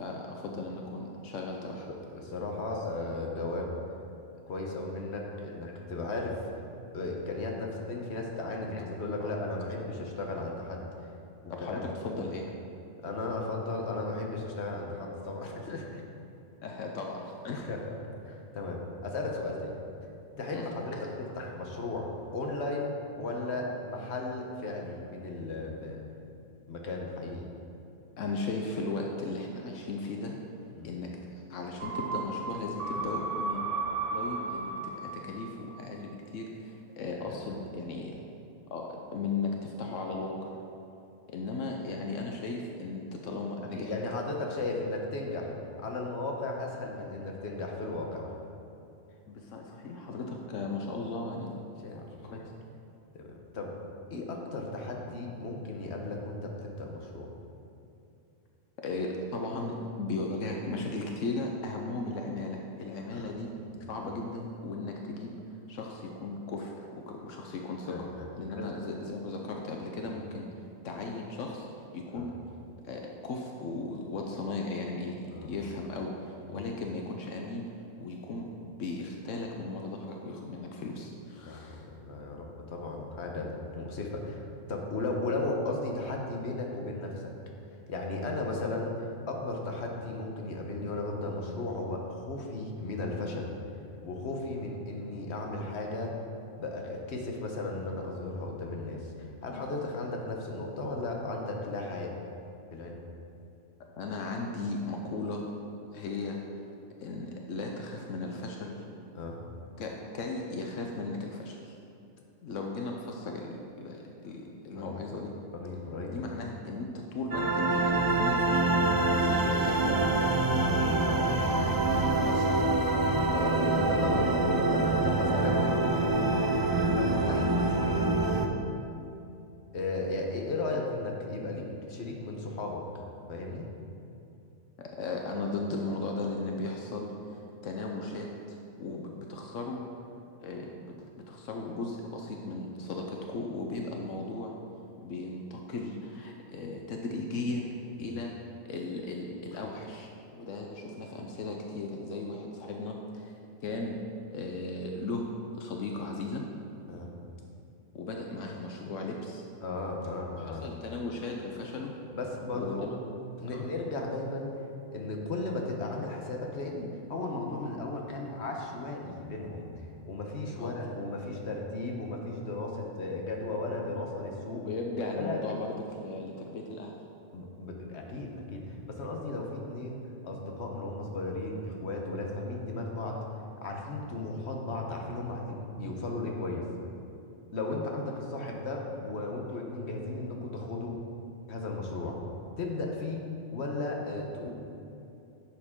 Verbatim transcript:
فأفضل أن أكون شغال توحد. الصراحة جواب كويس أوي منك إنك تبقى عارف إمكانيات نفسك. في ناس تعاند كتير تقول لك لا أنا ما بحبش أشتغل عند حد. طب حضرتك تفضل إيه؟ أنا أفضل أنا ما بحبش أشتغل عند حد طبعا. طبعا. تمام. أسألك سؤال تاني. تحب حضرتك تفتح مشروع أونلاين ولا محل فعلي من المكان الحقيقي؟ أنا شايف في الوقت اللي إحنا عايشين فيه ده إنك علشان تبدأ مشروع لازم تبدأ أونلاين، لأن بتبقى تكاليفه أقل بكتير. أقصد يعني من إنك تفتحه على الواقع. إنما يعني أنا شايف إن أنت طالما يعني يعني حضرتك شايف إنك تنجح على المواقع أسهل من إنك تنجح في الواقع. بس صحيح حضرتك ما شاء الله يعني كويس. طب إيه أكتر تحدي ممكن يقابلك وأنت بتبدأ مشروع؟ طبعا بيواجهك مشاكل كتيرة، أهمهم العمالة. العمالة دي صعبة جدا، وإنك تجيب شخص يكون كفء وشخص يكون ثقة. لأن أنا زي ما ذكرت قبل كده ممكن تعين شخص يكون كفء وصنايعي يعني يفهم أوي، ولكن ما يكونش أمين ويكون بيختالك من ورا ظهرك وياخد منك فلوس. يا رب طبعا حاجة مؤسفة. طب ولو ولو قصدي تحدي بينك وبين نفسك، يعني أنا مثلا أكبر تحدي ممكن يقابلني وأنا ببدأ مشروع هو خوفي من الفشل، وخوفي من إني أعمل حاجة بقى كسف مثلا إن أنا أظهرها قدام الناس. هل حضرتك عندك نفس النقطة ولا عندك لا حياء بالعلم؟ أنا عندي مقولة هي إن لا تخاف من الفشل آه. كي يخاف منك الفشل. لو جينا نفسر الموعظة دي دي معناها إن أنت طول ما أنت إيه رأيك إنك يبقى ليك شريك من صحابك؟ فاهمني؟ أنا ضد الموضوع ده، لأن بيحصل تناوشات وبتخسروا بتخسروا جزء بسيط من صداقتكم، وبيبقى الموضوع بينتقل تدريجيا إلى الأوحش. وده شفنا في أمثلة كتير، زي واحد صاحبنا كان له صديقة عزيزة وبدأ معاه مشروع لبس، حصل تناوشات وفشل. بس برضه نرجع دايما ان كل ما تبقى عامل حسابك، لان اول الموضوع من الاول كان عشوائي بينهم، ومفيش ورق ومفيش ترتيب ومفيش دراسه جدوى ولا دراسه للسوق. ويرجع الموضوع برضه لتربيه الاهل. اكيد اكيد. بس انا قصدي لو في اتنين اصدقاء من هم صغيرين اخوات ولاد فاهمين دماغ بعض، عارفين طموحات بعض، عارفين هم عايزين يوصلوا ليه كويس. لو انت عندك الصاحب ده وانتوا الاثنين جاهزين انكم تاخدوا هذا المشروع، تبدا فيه ولا تقول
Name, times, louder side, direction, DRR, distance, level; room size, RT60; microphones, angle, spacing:
voice 1, 0.0-1.9 2.7-2.8 8.7-8.8 9.2-9.3 11.5-12.5 16.6-17.6 20.5-20.6 21.4-21.5 28.2-30.3 30.8-33.6 34.1-38.3 38.7-40.6 41.3-43.9 49.3-51.6 52.2-52.5 58.8-63.5 63.9-65.4 65.7-68.1 68.4-70.5 70.8-71.7 71.9-72.3 72.8-77.7 78.0-81.8 104.0-105.5 105.9-106.4 107.0-108.8 109.8-111.8 112.4-115.3 116.1-118.6 119.1-120.1 122.2-122.5 134.8-139.8 140.4-144.6 145.0-148.3 148.6-153.4 153.6-154.0 154.3-156.4 157.9-159.4 160.6-161.9 162.5-163.0 163.5-163.7 170.6-170.7 174.6-177.0, left 3 dB, 85° left, 1 dB, 1.1 m, -36 dB
voice 2, 2.2-3.7 4.5-6.4 6.9-10.9 11.4-11.8 13.0-16.0 17.5-18.0 18.3-19.8 20.4-22.9 23.2-26.0 26.7-27.5 30.7-31.0 37.3-37.4 43.7-45.5 45.8-48.3 51.8-52.1 53.1-53.7 54.1-57.3 63.1-63.3 63.7-63.8 67.9-68.3 68.6-68.7 72.1-72.3 75.3-75.5 76.5-76.6 81.4-87.3 87.9-88.9 89.3-93.5 94.0-96.1 96.6-102.1 102.7-103.0 109.1-109.4 114.8-115.0 115.5-116.1 121.0-121.2 123.3-126.0 126.9-127.5 127.9-128.4 129.7-132.9 133.3-133.7 148.0-148.1 149.5-149.6 156.9-157.1 159.6-160.6 162.1-162.9 163.4-164.5 164.9-174.7 175.1-175.4 177.3-183.2 183.6-186.7 187.5-191.0 191.5-192.2 192.6-193.2 193.5-194.5, left 2 dB, 65° left, 1 dB, 1.3 m, -35 dB
sound 1, 31.8-35.5 35.8-35.9, right 4 dB, 70° right, 1.4 m, -34 dB
sound 2, 117.3-128.5, right 2 dB, 35° right, 0.3 m, -26 dB
10.5 x 7.5 x 3.7 m, 2.7 s
omnidirectional pair, 1.3 m